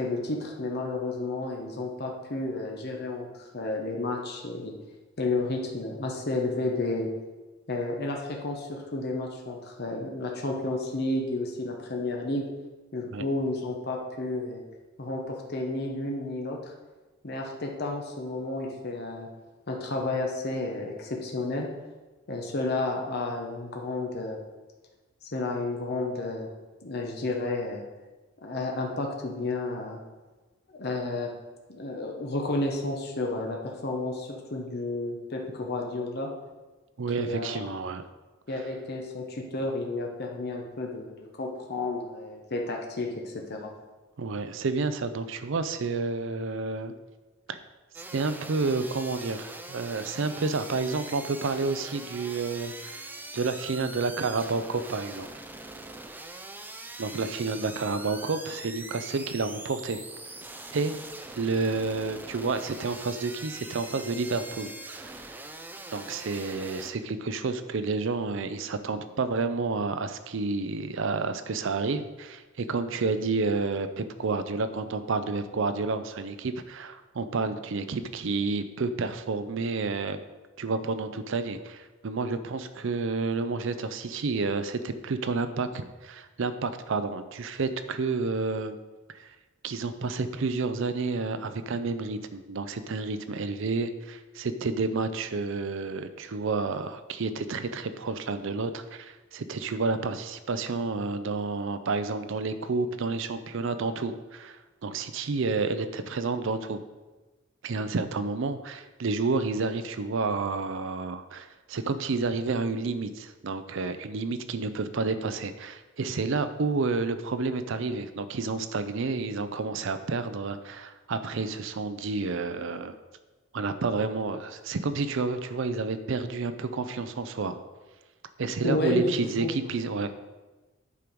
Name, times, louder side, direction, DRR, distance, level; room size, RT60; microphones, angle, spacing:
voice 1, 0.0-4.7 5.2-7.1 7.7-12.4 12.9-14.6 15.0-16.6 17.2-19.3 19.7-21.7 22.3-24.4 25.2-26.5 26.8-27.8 28.4-30.0 30.7-31.3 31.7-36.3 37.2-37.6 38.5-43.7 128.6-129.5, left 2 dB, 55° left, 1 dB, 1.0 m, -31 dB
voice 2, 37.0-38.0 44.2-46.9 47.5-47.6 48.1-55.3 57.0-60.0 60.7-61.0 61.3-65.4 65.9-80.2 80.6-88.8 89.1-89.3 89.6-106.8 107.6-122.9 123.5-127.6 128.4-130.1, right 4 dB, 65° right, 11 dB, 0.5 m, -30 dB
chainsaw synth, 47.9-66.9, right 2 dB, 10° right, 0.5 m, -42 dB
8.4 x 4.6 x 5.3 m, 1.2 s
head